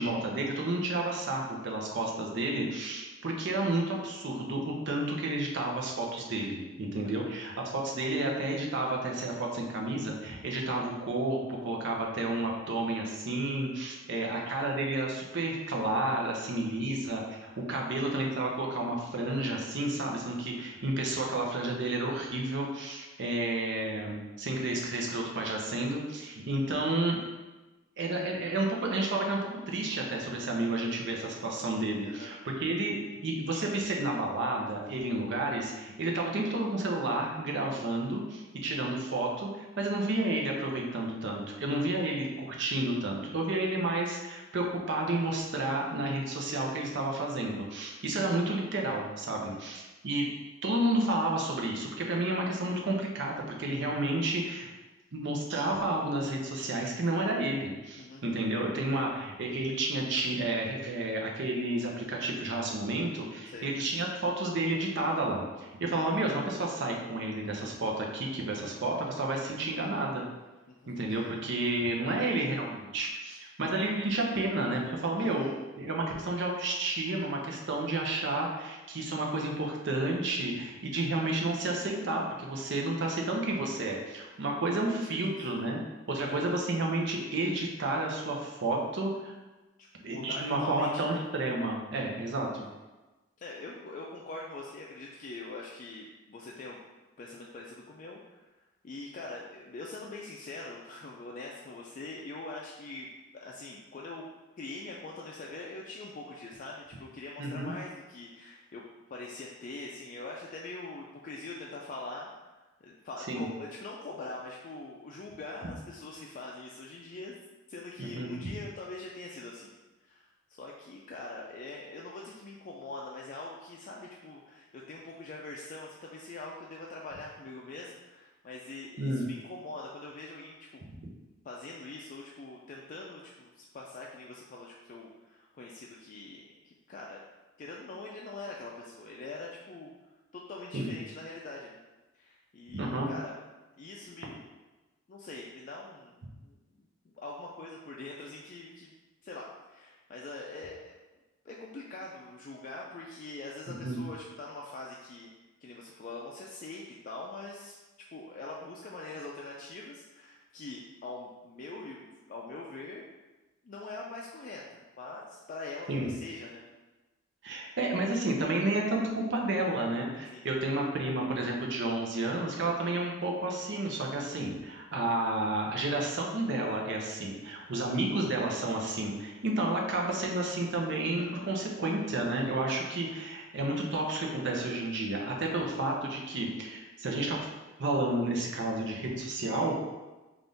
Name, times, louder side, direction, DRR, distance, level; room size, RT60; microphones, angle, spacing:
voice 1, 0.0-27.2 28.0-29.4 29.7-33.0 33.2-50.2 50.6-54.7 55.1-70.2 70.9-75.5 75.8-85.8 86.1-89.3 90.0-92.7 107.4-107.7 113.3-113.4 118.0-118.3 129.0-129.2 140.7-140.9 142.7-143.1 153.7-154.0 165.9-166.1 167.4-187.4 187.8-189.8, right 2 dB, 65° right, 0 dB, 0.7 m, -31 dB
voice 2, 13.9-14.3 32.0-32.3 49.3-49.6 57.9-58.2 63.5-63.7 70.7-71.3 73.3-73.5 75.2-75.5 85.0-85.5 86.2-86.6 89.8-91.2 93.4-96.8 97.2-98.5 98.8-104.3 104.6-108.8 109.1-117.4 117.7-119.7 120.0-130.8 131.4-137.2 137.6-141.8 142.1-143.4 143.8-144.4 145.1-148.9 149.2-151.0 151.4-155.3 155.6-157.8 158.1-163.0 163.6-166.7 170.3-170.5 181.1-181.5, left 3 dB, 40° left, -2 dB, 0.3 m, -43 dB
3.5 x 2.5 x 3.9 m, 1.1 s
head